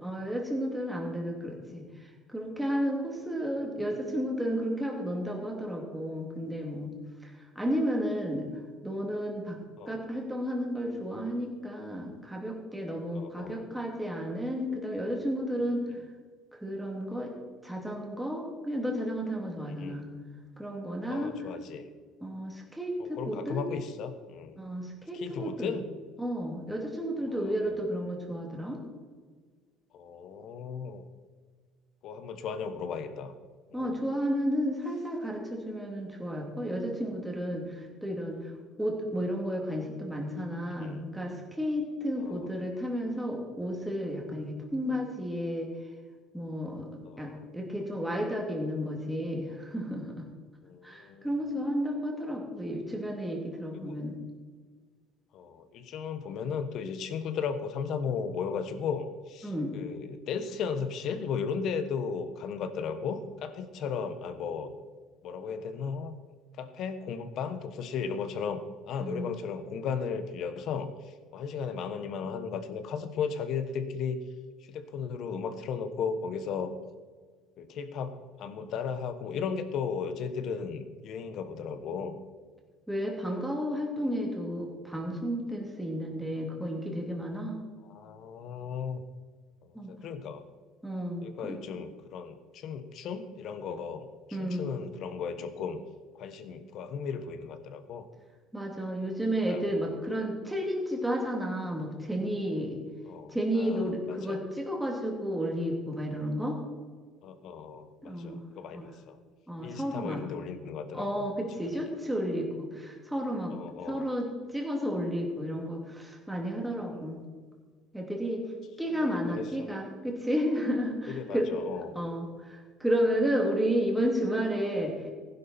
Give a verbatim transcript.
어 여자친구들은 아무래도 그렇지. 그렇게 하는 코스 여자친구들은 그렇게 하고 논다고 하더라고. 근데 뭐 아니면은 너는 바깥 활동하는 걸 좋아하니까 가볍게 너무 어, 어. 과격하지 않은 그다음에 여자친구들은 그런 거 자전거 그냥 너 자전거 타는 거 음, 음. 좋아하잖아. 그런 거나 어, 좋아하지. 어 어, 그럼 가끔 스케이트보드? 하고 있어. 음. 어 스케이트보드. 스케이트보드? 어 여자친구들도 의외로 또 어, 그런 거 좋아하더라. 어, 그거 한번 좋아하냐고 물어봐야겠다. 어, 음. 좋아하면은 살살 가르쳐 주면은 좋아할 걸. 여자친구들은 또 이런 옷 뭐 이런 거에 관심도 음, 많잖아. 음. 그러니까 어, 스케이트보드를 타면서 옷을 약간 이게 통바지에 뭐 약- 어, 이렇게 좀 와이드하게 입는 거지. 그런 거 음. 좋아한다고 하더라고. 이 주변에 얘기 그리고 들어보면은. 어, 요즘 보면은 또 이제 친구들하고 삼삼오오 모여가지고 응. 그 댄스 연습실 뭐 이런 데도 가는 것 같더라고. 카페처럼 아 뭐 뭐라고 해야 되나? 카페, 공부방, 독서실 이런 것처럼 아 음. 노래방처럼 공간을 빌려서 뭐 한 시간에 만 원, 이만 원 하는 것 같은데 가서 보면 자기들끼리 휴대폰으로 음악 틀어놓고 거기서 그 케이팝 안무 따라하고 뭐 이런 게 또 여자애들은 유행인가 보더라고. 왜 방과후 활동에도 방송 댄스 있는데 그거 인기 되게 많아? 아, 어. 맞아. 그러니까 어. 얘가 그, 요즘 그런 춤, 춤 이런 거 음. 춤추는 그런 거에 조금 관심과 흥미를 보이는 것 같더라고. 맞아. 요즘에 애들 막 나는 그런 챌린지도 하잖아. 막 제니, 어, 제니 노래, 아, 그거 맞아. 찍어가지고 올리고 막 이러는 거? 어, 어, 맞아. 어, 그거 많이 어, 봤어. 어, 인스타 서로 뭐 이런 데 막, 올리는 것 어, 같더라고. 그치. 친구들이. 쇼츠 올리고, 서로 막, 어, 어, 서로 찍어서 올리고 이런 거 많이 하더라고. 음, 애들이 끼가 정말 많아, 그랬어. 끼가. 그치? 그래, 그, 맞아. 어. 어. 그러면은 우리 이번 주말에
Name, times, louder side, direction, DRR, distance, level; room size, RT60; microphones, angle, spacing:
voice 1, 0.0-6.9 7.2-8.5 8.8-15.9 16.6-17.3 17.6-20.1 20.6-21.3 22.2-23.7 24.6-25.7 26.2-28.8 33.7-38.5 38.8-45.7 46.3-50.3 50.8-54.2 59.4-59.7 69.0-69.3 82.9-87.6 89.7-89.9 90.8-91.6 94.3-94.7 98.5-102.8 103.3-106.6 108.0-108.4 108.7-108.9 109.5-110.2 110.9-113.5 113.9-117.2 117.9-118.4 118.8-121.5 121.9-125.0, equal, 5° right, 0 dB, 2.7 m, -32 dB
voice 2, 13.1-13.7 19.7-20.0 21.1-21.9 23.0-24.6 25.1-25.8 27.2-27.9 29.9-31.1 32.0-33.3 33.7-34.0 40.8-41.0 42.2-42.5 47.0-47.5 50.6-51.3 53.7-54.0 55.3-64.7 65.2-66.1 66.6-74.2 74.7-76.7 77.6-82.2 87.8-89.0 89.6-90.5 91.2-95.8 96.1-98.1 99.0-99.2 99.5-100.0 103.0-104.4 107.2-109.2 109.6-111.2 111.6-111.7 113.5-114.1 116.9-117.1 118.9-119.7 120.1-120.2 121.1-122.0, left 6 dB, 55° left, 10 dB, 1.2 m, -36 dB
15.5 x 11.0 x 4.4 m, 1.5 s
cardioid pair, 130°, 0 cm